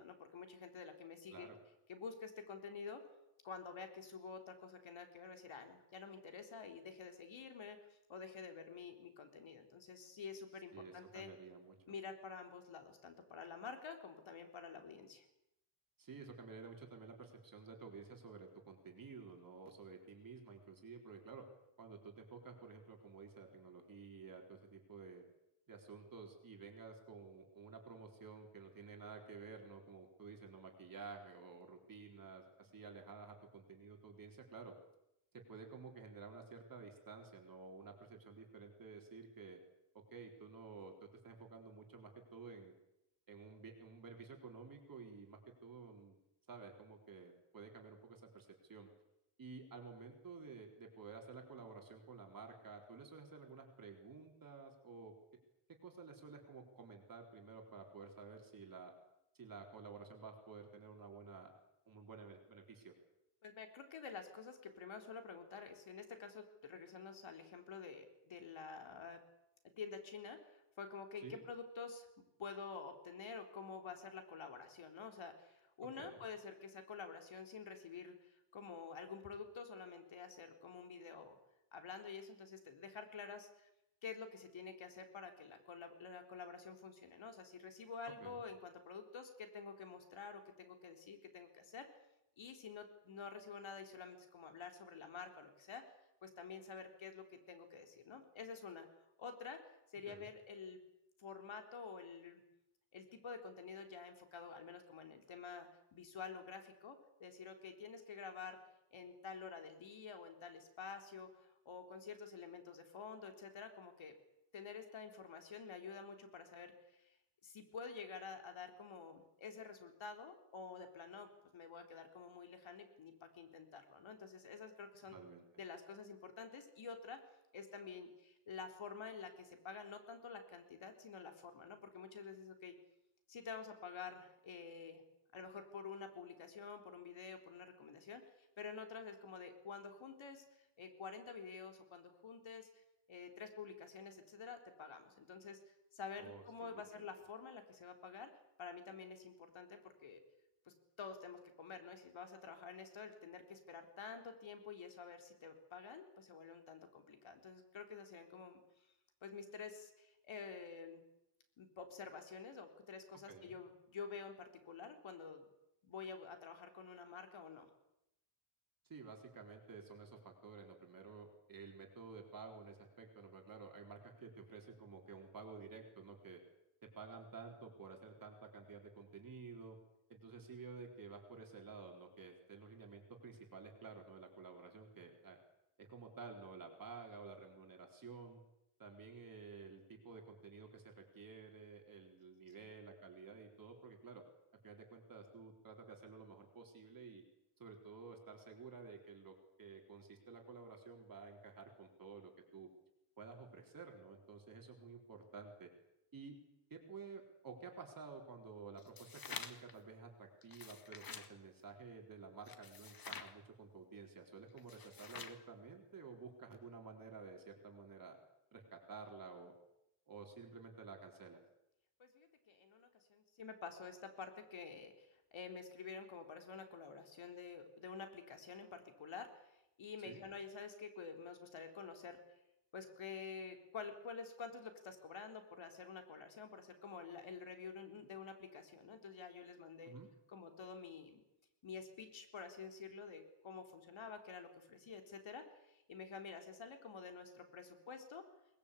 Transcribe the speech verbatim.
¿no? Porque mucha gente de la que me sigue, Claro. que busca este contenido, cuando vea que subo otra cosa que nada que ver, va a decir: "Ah, no, ya no me interesa", y deje de seguirme o deje de ver mi mi contenido. Entonces, sí es Sí, eso superimportante cambiaría mucho. mirar para ambos lados, tanto para la marca como también para la audiencia. Sí, eso cambiaría mucho también la percepción de tu audiencia sobre tu contenido, ¿no? O sobre ti misma, inclusive, porque claro, cuando tú te enfocas, por ejemplo, como dice, la tecnología, todo ese tipo de, de asuntos, y vengas con una promoción que no tiene nada que ver, ¿no? Como tú dices, ¿no? Maquillaje o rutinas así alejadas a tu contenido, tu audiencia, claro, se puede como que generar una cierta distancia, ¿no? Una percepción diferente de decir que, ok, tú no, tú te estás enfocando mucho más que todo en en un, bien- en un beneficio económico y más que todo, mm, ¿sabes? Como que puede cambiar un poco esa percepción. Y al momento de, de poder hacer la colaboración con la marca, ¿tú le sueles hacer algunas preguntas o qué, qué cosas le sueles como comentar primero para poder saber si la, si la colaboración va a poder tener una buena, un buen bene- beneficio? Pues mira, creo que de las cosas que primero suelo preguntar es, en este caso, regresándonos al ejemplo de, de la tienda china, fue como que, ¿qué ¿Sí? productos puedo obtener o cómo va a ser la colaboración, ¿no? O sea, Ok, una puede ser que sea colaboración sin recibir como algún producto, solamente hacer como un video hablando y eso, entonces te- dejar claras qué es lo que se tiene que hacer para que la, colab- la colaboración funcione, ¿no? O sea, si recibo algo en ok, cuanto a productos, ¿qué tengo que mostrar o qué tengo que decir, qué tengo que hacer? Y si no, no recibo nada y solamente es como hablar sobre la marca o lo que sea, pues también saber qué es lo que tengo que decir, ¿no? Esa es una. Otra ok, sería ver el formato o el, el tipo de contenido ya enfocado, al menos como en el tema visual o gráfico, de decir, ok, tienes que grabar en tal hora del día o en tal espacio o con ciertos elementos de fondo, etcétera, como que tener esta información me ayuda mucho para saber si puedo llegar a, a dar como ese resultado o de plano, pues me voy a quedar como muy lejana y ni para qué intentarlo, ¿no? Entonces, esas creo que son de totalmente. las cosas importantes. Y otra es también la forma en la que se paga, no tanto la cantidad, sino la forma, ¿no? Porque muchas veces, ok, sí te vamos a pagar eh, a lo mejor por una publicación, por un video, por una recomendación, pero en otras es como de cuando juntes eh, cuarenta videos o cuando juntes eh, tres publicaciones, etcétera, te pagamos. Entonces, saber Oh, cómo va a sí, ser la forma en la que se va a pagar, para mí también es importante porque pues todos tenemos que comer, ¿no? Y si vas a trabajar en esto, el tener que esperar tanto tiempo y eso a ver si te pagan, pues se vuelve un tanto complicado. Entonces, creo que esas serían como, pues mis tres eh, observaciones o tres ok. cosas que yo, yo veo en particular cuando voy a, a trabajar con una marca o no. Sí, básicamente son esos factores. Lo primero, el método de pago en ese aspecto, ¿no? Pero claro, hay marcas que te ofrecen como que un pago directo, ¿no? Que te pagan tanto por hacer tanta cantidad de contenido. Entonces sí veo de que vas por ese lado, ¿no? Que estén los lineamientos principales claros, ¿no? De la colaboración, que ah, es como tal, ¿no? La paga o la remuneración, también el tipo de contenido que se requiere, el Sí. nivel, la calidad y todo, porque claro, al final de cuentas tú tratas de hacerlo lo mejor posible y sobre todo estar segura de que lo que consiste la colaboración va a encajar con todo lo que tú puedas ofrecer, ¿no? Entonces eso es muy importante. ¿Y qué puede o qué ha pasado cuando la propuesta económica tal vez es atractiva, pero como que el mensaje de la marca no encaja mucho con tu audiencia? ¿Sueles como rechazarla directamente o buscas alguna manera de cierta manera rescatarla o, o simplemente la cancelas? Pues fíjate que en una ocasión sí me pasó esta parte que eh, me escribieron como para hacer una colaboración de, de una aplicación en particular y me dijeron, oye, ¿Sí? ¿sabes qué? Pues, nos gustaría conocer, pues, qué, cuál, cuál es, cuánto es lo que estás cobrando por hacer una colaboración, por hacer como la- el review de un- de una aplicación, ¿no? Entonces ya yo les mandé Ujú. como todo mi, mi speech, por así decirlo, de cómo funcionaba, qué era lo que ofrecía, etcétera. Y me dijeron, mira, se sale como de nuestro presupuesto,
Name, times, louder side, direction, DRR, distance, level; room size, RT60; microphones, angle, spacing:
voice 1, 0.0-1.5 1.9-3.0 3.4-11.3 11.9-15.3 63.4-69.2 69.8-81.4 81.7-83.7 84.0-91.9 92.4-95.9 96.2-98.9 99.2-99.6 99.9-100.8 101.2-102.4 102.9-108.6 108.9-114.2 114.5-117.2 117.4-125.2 125.6-127.2 127.5-132.7 133.3-135.0 135.3-140.4 140.8-142.8 143.1-145.6 145.9-148.3 148.6-150.2 150.7-158.6 159.2-161.0 161.6-165.5 165.8-167.7 192.6-192.7 222.0-232.2 232.7-239.9 240.3-241.2 241.6-248.2, left 5 dB, 65° left, 6 dB, 4.1 m, -50 dB
voice 2, 10.7-11.7 16.0-21.5 21.8-25.2 25.7-34.7 35.3-39.6 39.9-42.7 43.3-46.2 46.5-48.9 49.4-55.1 55.8-58.9 59.3-61.5 61.9-62.9 71.2-71.4 76.0-76.2 88.2-88.4 100.1-100.3 125.1-125.5 146.2-147.1 163.3-163.6 168.9-176.4 177.0-179.8 180.1-185.4 185.8-188.4 188.8-194.2 194.6-197.2 197.6-202.7 203.2-205.7 206.1-206.4 206.7-218.2 218.5-219.5 220.1-221.4 230.0-230.2 239.8-240.1, right 5 dB, 40° right, 2 dB, 4.1 m, -53 dB
sound 1, 208.8-209.7 210.4-211.3 212.5-213.3 214.6-215.4, left 6 dB, 45° left, 2.1 m, -49 dB
21.5 x 20.5 x 8.5 m, 0.83 s
cardioid pair, 120°, 50 cm